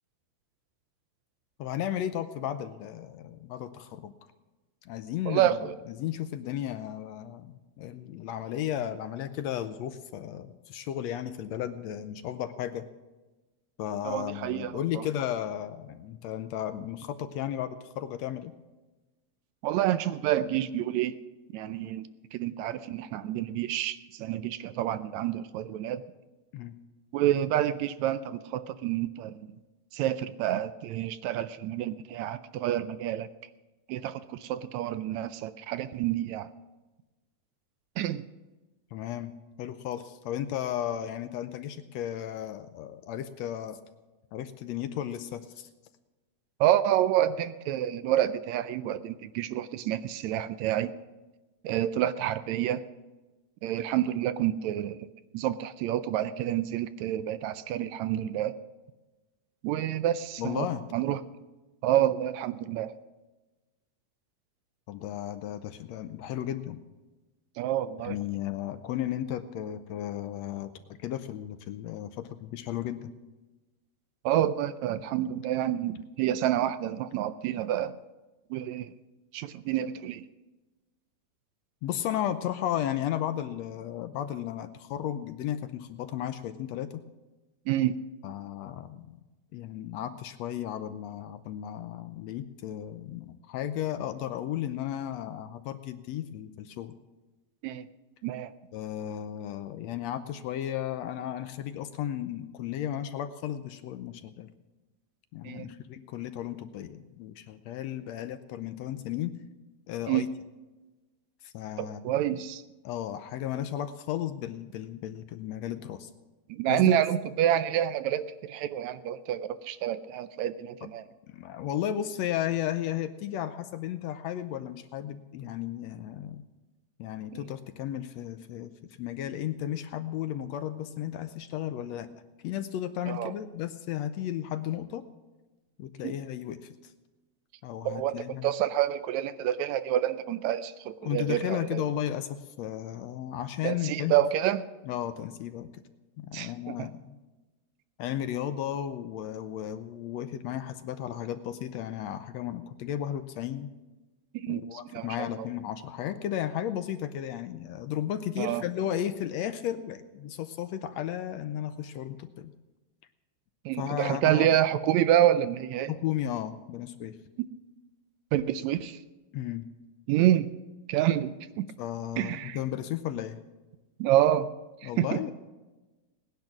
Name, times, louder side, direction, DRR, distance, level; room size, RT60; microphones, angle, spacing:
voice 1, 1.6-4.1 4.9-5.6 6.0-12.9 13.8-18.5 26.5-26.8 38.9-39.3 39.6-43.8 44.3-45.7 60.4-60.8 64.9-66.8 68.0-70.7 71.0-73.1 81.8-87.0 88.2-89.2 89.5-96.9 98.7-104.5 105.3-109.3 109.9-110.3 111.4-112.3 112.8-116.1 116.7-117.0 121.3-126.4 127.0-128.7 129.0-132.1 132.4-135.0 135.8-136.8 137.6-138.5 141.0-144.1 144.9-145.8 146.2-147.2 148.0-153.7 154.5-162.5 163.8-164.5 165.9-167.2 169.3-169.7 171.8-173.4 174.8-175.3, left 11 dB, 75° left, 10 dB, 1.7 m, -34 dB
voice 2, 5.3-5.8 14.0-15.1 19.6-21.2 21.5-26.0 27.1-29.3 29.9-33.3 33.9-36.5 38.0-38.2 46.6-50.9 51.6-52.8 53.6-55.1 55.3-58.5 59.6-60.7 60.9-61.2 61.8-62.9 67.6-68.2 74.3-78.0 78.5-78.9 79.3-80.2 87.7-87.9 97.6-97.9 98.2-98.5 105.4-105.7 110.1-110.2 111.8-112.6 116.5-121.1 127.3-127.5 133.1-133.3 136.0-136.1 137.9-141.8 143.6-144.6 146.3-146.9 154.3-155.5 158.4-158.6 163.7-165.9 168.3-169.0 170.1-170.5 170.9-171.7 172.2-172.6 174.0-174.5 174.8-175.2, right 12 dB, 80° right, 13 dB, 1.8 m, -28 dB
18.0 x 10.5 x 6.0 m, 1.2 s
omnidirectional pair, 3.4 m